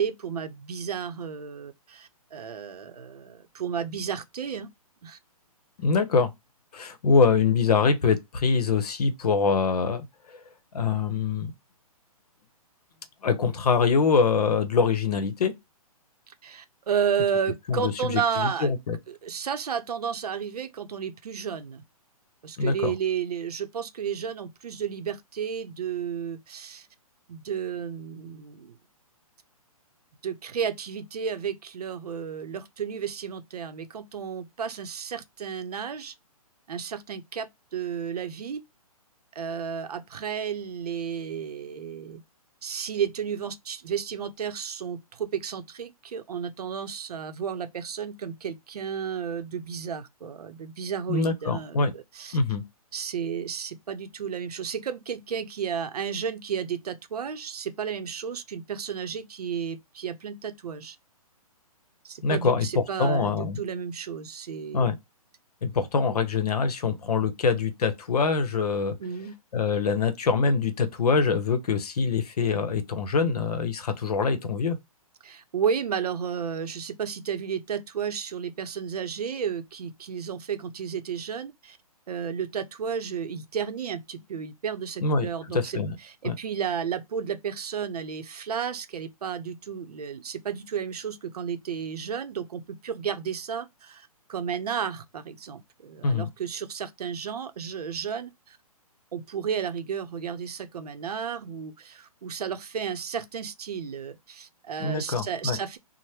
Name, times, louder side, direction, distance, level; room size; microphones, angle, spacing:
voice 1, 0.0-4.7 5.0-5.2 16.3-18.7 19.1-21.8 22.4-26.9 27.3-28.8 30.2-36.1 36.7-38.6 39.4-42.2 42.6-52.4 52.9-61.0 62.0-64.9 69.0-69.3 75.2-81.8 82.1-98.6 99.1-105.8, right 7 dB, 85° right, 0.6 m, -32 dB
voice 2, 5.8-6.3 6.7-10.4 10.7-11.5 13.2-15.5 17.7-19.0 22.6-22.9 51.1-51.9 52.3-52.6 62.2-63.6 64.7-65.0 65.6-69.0 69.5-74.8 85.0-86.0 86.2-86.3 96.0-96.3 104.8-105.6, left 5 dB, 85° left, 0.8 m, -24 dB
2.8 x 2.1 x 3.2 m
hypercardioid pair, 150°, 19 cm